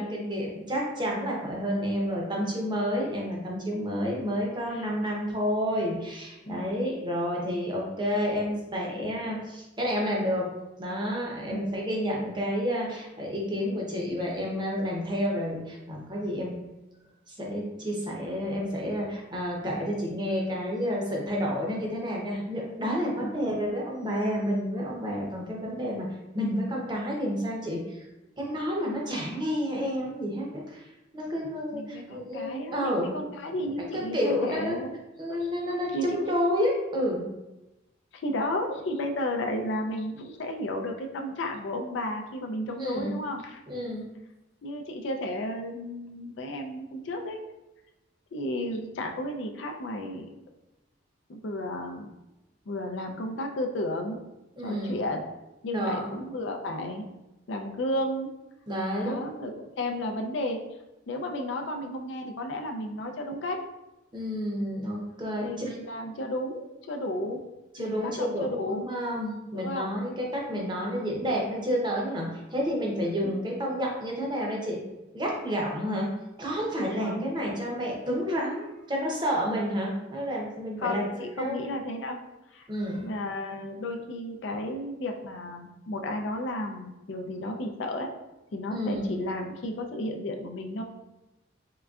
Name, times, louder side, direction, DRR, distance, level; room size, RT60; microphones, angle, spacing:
voice 1, 0.0-10.5 10.8-16.6 17.3-26.1 26.3-28.1 28.4-33.2 33.6-34.8 35.2-37.3 42.8-43.2 43.7-44.0 54.6-55.0 55.7-56.1 58.7-59.2 64.1-65.7 67.7-74.8 75.1-76.1 76.4-81.1 81.4-81.6 82.7-83.0 88.7-89.1, equal, 25° right, -2 dB, 0.7 m, -30 dB
voice 2, 31.7-35.0 35.3-35.4 35.9-36.2 38.1-43.6 44.6-47.4 48.3-50.3 51.3-52.1 52.7-54.2 54.6-55.3 55.6-57.1 57.5-58.3 59.0-60.6 61.1-63.6 65.4-67.4 67.8-68.9 69.5-69.9 73.2-73.3 77.0-77.3 80.8-82.2 82.5-82.7 83.0-88.1 88.5-90.8, left 1 dB, 65° left, 3 dB, 0.4 m, -33 dB
3.8 x 3.3 x 2.4 m, 0.97 s
head